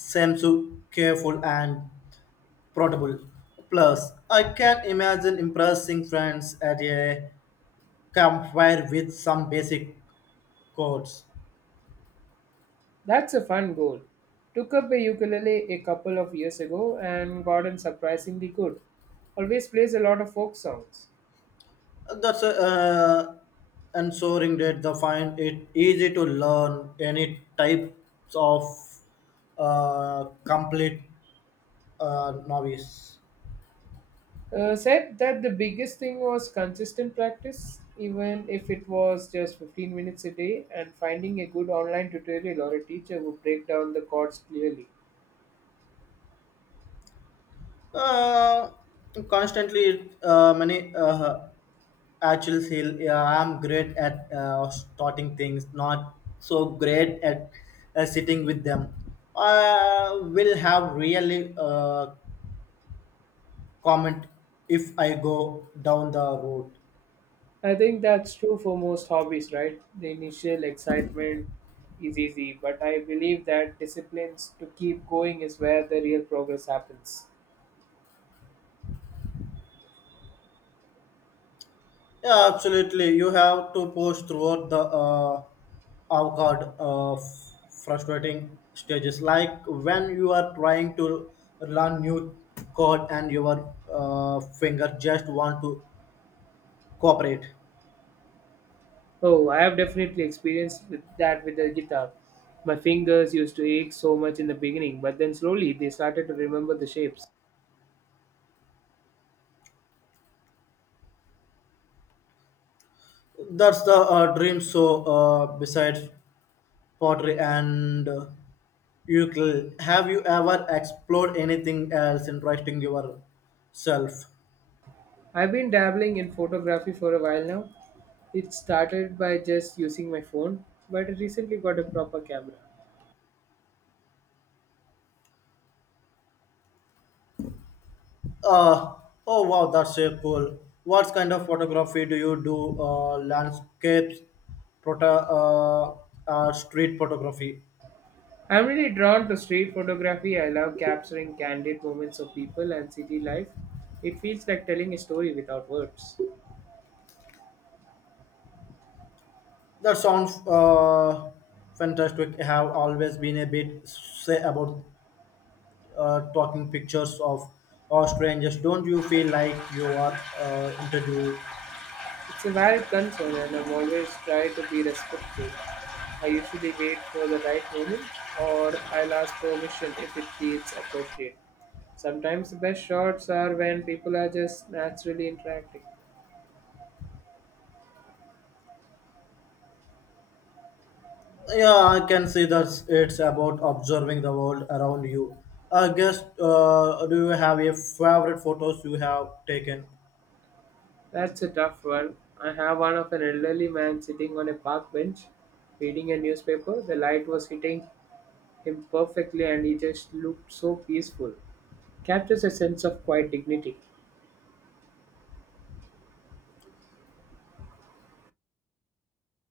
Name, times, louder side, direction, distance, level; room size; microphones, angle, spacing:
voice 1, 0.0-1.9 2.8-3.3 3.7-7.3 8.1-9.9 10.8-11.2 22.1-23.3 23.9-27.9 28.3-28.7 29.6-31.0 32.0-33.1 47.9-48.7 49.1-51.5 52.2-56.1 56.4-57.5 57.9-58.9 59.3-62.1 63.8-64.3 64.7-66.7 70.9-71.1 78.8-79.0 79.3-79.5 82.2-85.5 86.1-87.3 87.9-88.6 88.9-91.3 91.6-95.8 97.0-97.5 113.4-116.1 117.0-118.4 119.1-123.2 123.8-124.2 131.9-132.0 137.4-137.5 138.2-139.0 139.3-140.6 140.9-144.2 144.9-147.6 152.4-152.5 159.8-161.3 161.8-164.8 165.9-167.5 167.9-171.4 175.4-175.5 191.4-195.4 195.7-199.8, left 10 dB, 65° left, 0.5 m, -23 dB
voice 2, 13.1-14.0 14.6-18.8 19.4-21.0 34.5-37.6 38.0-44.8 67.6-71.4 72.0-77.2 99.2-102.1 102.6-107.2 125.3-127.7 128.3-130.6 130.9-132.5 148.5-153.5 154.0-156.4 157.4-157.5 172.4-175.5 176.2-178.1 178.3-181.3 182.0-185.6 191.0-191.1 201.1-202.1 202.4-205.2 205.8-207.8 208.7-211.4 212.0-213.7, right 8 dB, 55° right, 0.5 m, -27 dB
sound 1, 169.0-181.2, left 2 dB, 15° left, 2.8 m, -40 dB
6.2 x 2.1 x 2.4 m
cardioid pair, 90°, 5 cm